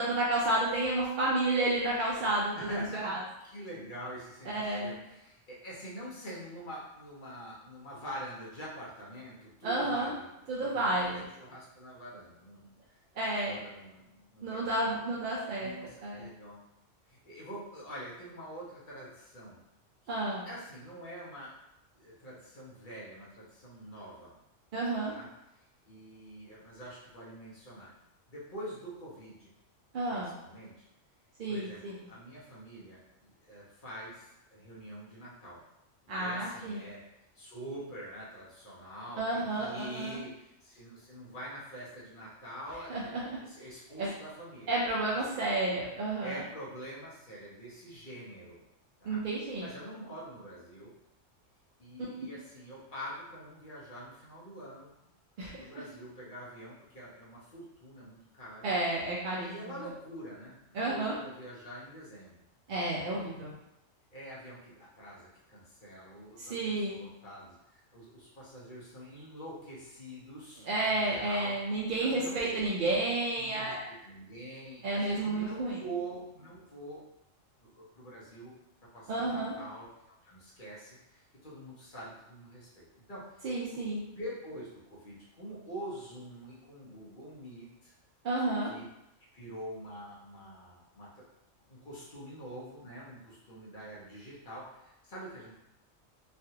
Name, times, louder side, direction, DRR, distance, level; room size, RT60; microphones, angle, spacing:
voice 1, 0.0-3.2 4.5-5.0 9.6-10.1 10.5-11.2 13.2-13.6 14.4-15.7 16.0-16.3 20.1-20.5 24.7-25.1 29.9-30.3 31.4-32.0 36.1-36.9 39.2-40.2 42.9-43.2 44.0-44.1 44.7-46.4 49.0-49.7 55.4-55.8 58.6-59.8 60.7-61.1 62.7-63.5 66.4-67.1 70.6-73.8 74.8-75.8 79.1-79.6 83.4-84.0 88.2-88.7, right 2 dB, 55° right, -6 dB, 0.6 m, -31 dB
voice 2, 2.5-3.1 3.4-10.3 10.6-13.0 13.5-14.9 15.6-16.6 17.1-19.6 20.1-21.5 22.0-24.3 25.0-25.3 25.5-27.9 28.3-29.5 30.1-30.7 31.5-35.6 36.1-37.0 37.3-45.4 46.2-48.6 49.0-49.2 49.6-51.0 51.8-55.1 55.4-58.7 59.3-62.4 63.0-63.2 64.1-71.5 72.0-72.6 73.4-77.0 77.6-78.5 78.9-83.5 84.1-87.9 88.6-88.9 89.3-91.2 91.7-95.5, right 1 dB, 45° left, -7 dB, 1.0 m, -45 dB
3.2 x 2.4 x 2.8 m, 0.85 s
omnidirectional pair, 1.3 m